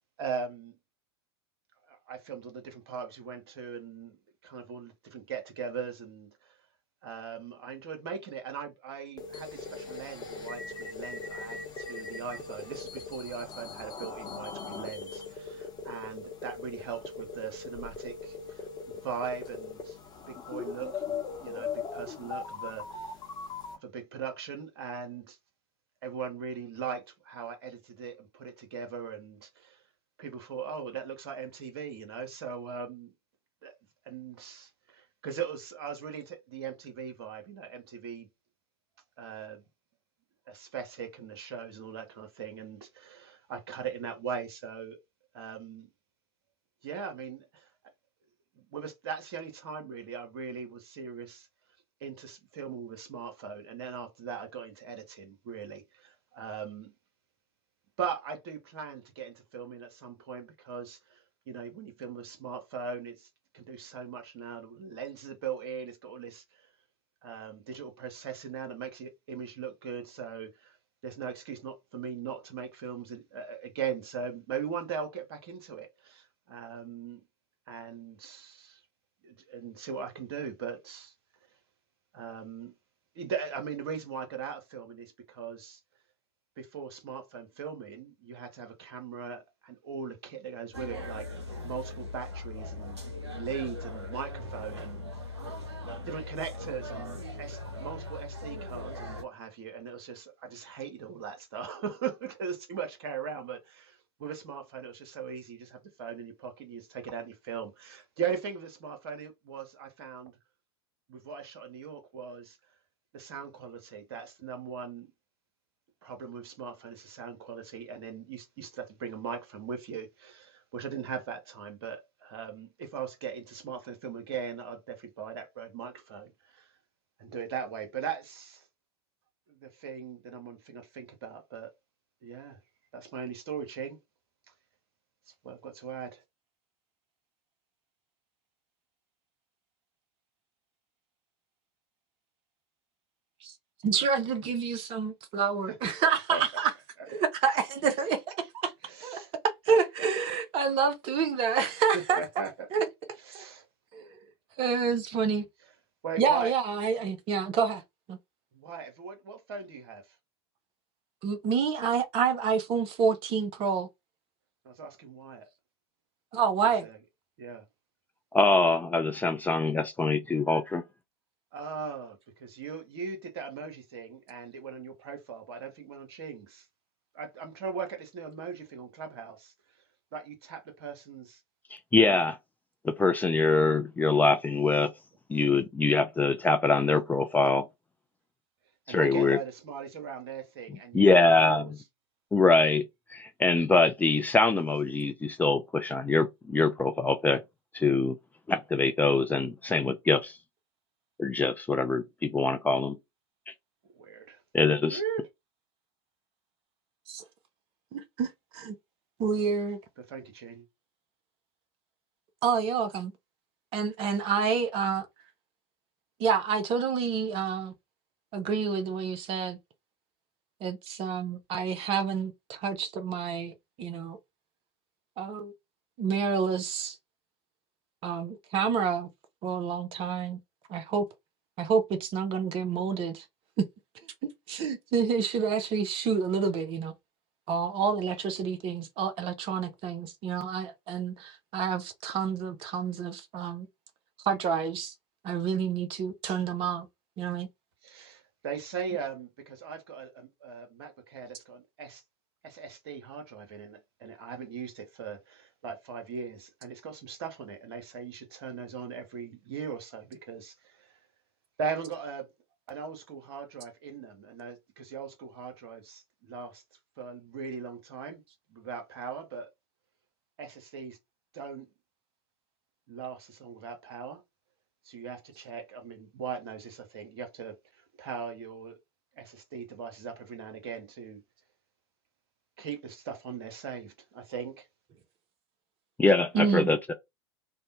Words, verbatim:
um, I filmed all the different parks we went to and kind of all the different get-togethers, and um, I enjoyed making it. And I, I had this special lens, a widescreen lens I added to the iPhone. This is before the iPhone had a built-in widescreen lens, and that really helped with the cinematic vibe and big boy look, you know, big person look of a, of a big production. And everyone really liked how I edited it and put it together, and people thought, oh, that looks like M T V, you know. So um, and because it was, I was really into the M T V vibe, you know, M T V uh, aesthetic and the shows and all that kind of thing, and I cut it in that way. So um, yeah, I mean, with a, that's the only time really I really was serious into filming with a smartphone, and then after that I got into editing really. Um, but I do plan to get into filming at some point, because you know, when you film with a smartphone, it's it can do so much now. The lenses are built in, it's got all this um, digital processing now that makes your image look good, so there's no excuse not for me not to make films uh, again. So maybe one day I'll get back into it um, and and see what I can do. But Um, I mean, the reason why I got out of filming is because before smartphone filming, you had to have a camera and all the kit that goes with it, like multiple batteries and leads and microphone and different connectors and S multiple S D cards and what have you. And it was just, I just hated all that stuff because it's too much to carry around. But with a smartphone, it was just so easy. You just have the phone in your pocket and you just take it out and you film. The only thing with the smartphone it was I found with what I shot in New York was the sound quality. That's the number one problem with smartphone, is the sound quality. And then you, you still have to bring a microphone with you, which I didn't have that time. But um, if I was to get into smartphone film again, I'd definitely buy that Rode microphone and do it that way. But that's the thing, the number one thing I think about. But yeah, that's my only story, Ching. That's what I've got to add. Try to give you some flour. I love doing that. It's funny. Wait, yeah, why? yeah, I, I, yeah. Go ahead. Why? What, what phone do you have? M- Me, I, I have iPhone fourteen Pro. I was asking Wyatt. Oh, why? Uh, yeah. Uh, I have the Samsung S twenty-two Ultra. Oh, because you you did that emoji thing and it went on your profile, but I don't think it went on Ching's. I, I'm trying to work out this new emoji thing on Clubhouse. Like you tap the person's. Yeah, the person you're you're laughing with, you you have to tap it on their profile. It's very weird. The smileys around their thing. And yeah, right. And but the sound emojis, you still push on your your profile pic to activate those, and same with GIFs. Or GIFs, whatever people want to call them. Weird. It is. Weird. Weird. But thank you, Ching. Oh, you're welcome. And and I, uh, yeah, I totally uh, agree with what you said. It's um, I haven't touched my, you know, uh, mirrorless um, camera for a long time. I hope I hope it's not gonna get molded. It should actually shoot a little bit, you know. All, all electricity things, all electronic things, you know. I and I have tons of tons of um, hard drives. I really need to turn them on. You know what I mean? They say um, because I've got a, a, a MacBook Air that's got an S, S S D hard drive in it, and I haven't used it for like five years, and it's got some stuff on it, and they say you should turn those on every year or so because they haven't got a, an old school hard drive in them, and those, because the old school hard drives last for a really long time without power, but S S Ds don't last as long without power. So you have to check. I mean, Wyatt knows this. I think you have to power your S S D devices up every now and again to keep the stuff on there saved, I think. Yeah, I've heard that too.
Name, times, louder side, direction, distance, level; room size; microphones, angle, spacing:
voice 1, 0.2-0.8 1.9-4.2 4.4-6.6 7.0-20.0 20.3-23.1 23.7-25.4 26.0-29.8 30.2-33.1 33.6-33.8 34.1-38.3 39.2-39.6 40.5-45.0 45.3-45.9 46.8-47.7 48.6-51.5 52.0-56.9 58.0-63.3 63.5-66.7 67.2-70.8 71.0-77.2 77.7-78.8 79.2-81.1 82.1-82.7 83.1-85.8 86.6-93.0 93.3-95.4 96.0-110.3 111.1-112.6 113.1-115.1 116.0-126.7 127.2-128.6 129.5-131.7 132.2-132.6 132.9-134.0 135.4-136.2 145.7-145.8 146.3-146.4 148.8-149.3 151.9-152.7 153.2-153.7 156.0-156.5 158.5-160.2 164.6-165.5 166.8-167.0 167.4-167.6 171.5-176.7 177.1-179.5 180.1-181.4 188.9-191.7 203.9-204.4 204.9-205.3 210.0-210.7 247.8-252.0 252.4-260.9 261.6-262.3 262.7-266.6 267.0-268.2 268.5-269.5 270.4-271.0 271.3-271.7 272.9-274.2 274.8-278.8 279.2-281.2 282.6-284.7, right 7 dB, 65° right, 1.0 m, -39 dB
sound 1, 9.2-23.8, left 5 dB, 30° left, 0.9 m, -40 dB
sound 2, 90.7-99.2, left 2 dB, 90° right, 0.6 m, -39 dB
voice 2, 143.8-146.7 147.1-148.7 149.0-152.2 152.7-152.8 153.3-153.4 153.9-154.1 154.6-155.4 156.2-157.8 158.1-158.2 161.2-163.9 166.3-166.9 207.1-207.2 207.9-208.7 209.2-209.8 212.4-213.1 213.7-215.1 216.2-217.7 218.3-219.6 220.6-224.2 225.2-225.5 226.0-227.0 228.0-229.1 229.4-230.4 230.7-231.0 231.6-233.2 233.6-233.7 234.5-236.9 237.5-243.7 244.2-244.9 245.2-246.9 247.2-247.5 286.3-286.7, right 6 dB, 40° right, 0.6 m, -28 dB
voice 3, 168.3-170.8 181.9-182.4 182.8-184.9 185.3-187.6 188.9-189.4 190.9-191.8 192.3-192.9 193.1-197.4 197.7-198.2 198.5-200.4 201.2-203.0 204.5-205.0 286.0-286.9, left 3 dB, 10° left, 0.4 m, -24 dB
2.6 x 2.1 x 2.8 m
figure-of-eight pair, 80°, 14 cm